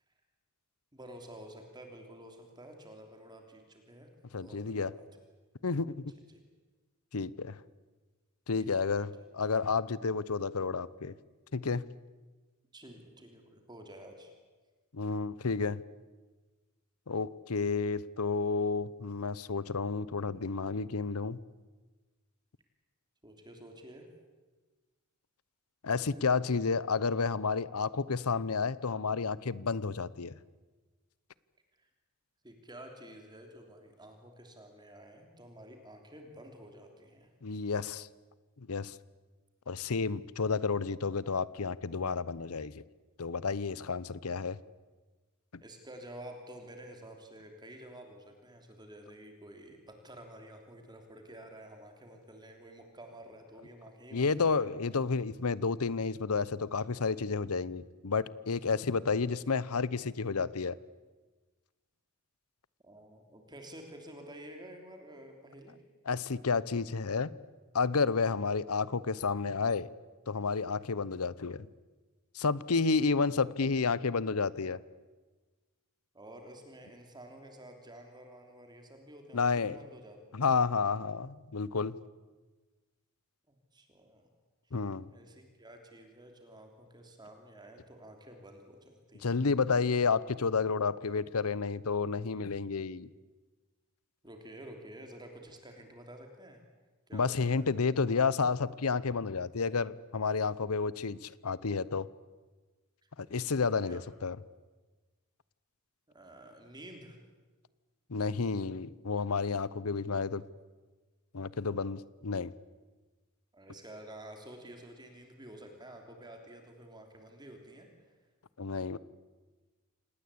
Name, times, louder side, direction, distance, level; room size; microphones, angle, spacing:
voice 1, 0.9-4.1 4.4-5.1 6.3-6.4 8.7-8.8 12.7-14.3 23.2-24.1 31.8-31.9 32.4-37.3 45.6-54.7 62.8-65.8 76.1-80.2 83.5-84.3 85.1-89.4 94.2-96.6 97.1-97.7 103.7-104.1 106.1-107.2 113.5-117.9, right 1 dB, 20° right, 3.2 m, -50 dB
voice 2, 4.3-4.9 5.6-6.1 7.1-7.6 8.5-11.1 11.5-11.8 14.9-15.8 17.1-21.4 25.8-30.3 37.4-38.1 38.6-39.0 39.7-42.8 43.2-44.6 54.1-60.8 66.1-67.3 67.7-69.9 70.3-71.7 72.3-74.8 79.3-79.8 80.3-82.0 84.7-85.1 89.2-93.1 97.1-102.1 103.3-104.4 108.1-110.4 111.3-112.5 118.6-119.0, left 4 dB, 80° left, 0.8 m, -31 dB
27.5 x 19.0 x 8.6 m
head